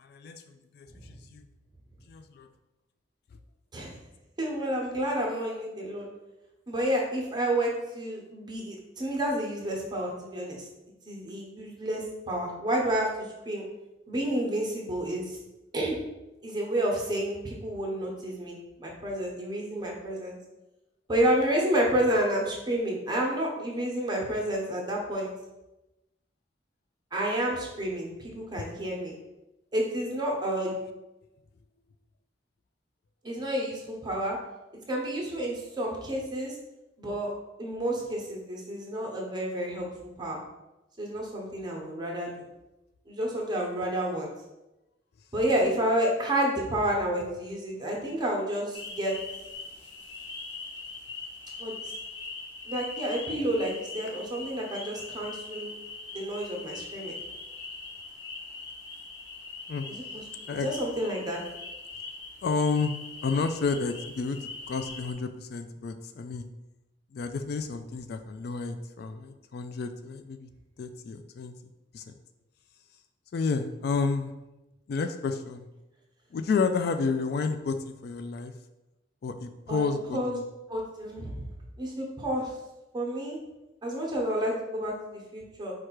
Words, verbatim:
and elect from the best, which is you, Kenya's Lord. Well, I'm glad I'm not in the Lord. But yeah, if I were to be, to me, that's a useless power, to be honest. It is a useless power. Why do I have to scream? Being invincible is is a way of saying people won't notice me, my presence, erasing my presence. But if I'm erasing my presence and I'm screaming, I am not erasing my presence at that point. I am screaming. People can hear me. It is not a it's not a useful power. It can be useful in some cases, but in most cases, this is not a very, very helpful power. So it's not something I would rather do. It's not something I would rather want. But yeah, if I had the power and I were to use it, I think I would just get what like yeah, a pillow like you said, or something that can just cancel the noise of my screaming. Is it possible? Is there something like that? Um, I'm not sure that you'll be able to cancel it one hundred percent, but I mean, there are definitely some things that can lower it from like one hundred to like maybe thirty or twenty percent. So, yeah, um, the next question. Would you rather have a rewind button for your life or a pause On button? pause button. It's a pause for me. As much as I like to go back to the future,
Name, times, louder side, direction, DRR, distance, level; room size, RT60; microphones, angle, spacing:
voice 1, 0.0-1.4 2.1-2.5 59.7-59.9 60.5-60.7 62.4-62.9 63.2-66.5 67.1-70.5 70.8-71.5 71.9-72.1 73.3-74.3 74.9-75.7 76.3-78.5 79.2-80.4, left 4 dB, 60° left, 8 dB, 0.3 m, -31 dB
voice 2, 4.4-6.1 6.7-10.6 11.1-13.6 14.1-15.4 15.7-16.0 16.4-20.4 21.1-25.3 27.1-29.1 29.7-30.7 33.2-34.4 34.9-36.6 37.0-37.3 37.6-39.9 40.2-40.4 41.0-42.3 43.1-44.3 45.3-49.1 51.6-51.9 52.6-55.7 56.1-57.2 59.9-61.4 79.7-80.4 80.7-81.5 81.8-82.5 82.9-83.4 83.8-85.7, right 1 dB, 25° right, -2 dB, 1.0 m, -30 dB
sound 1, 48.7-65.1, left 3 dB, 90° left, 0.7 m, -42 dB
4.6 x 2.4 x 4.5 m, 0.98 s
head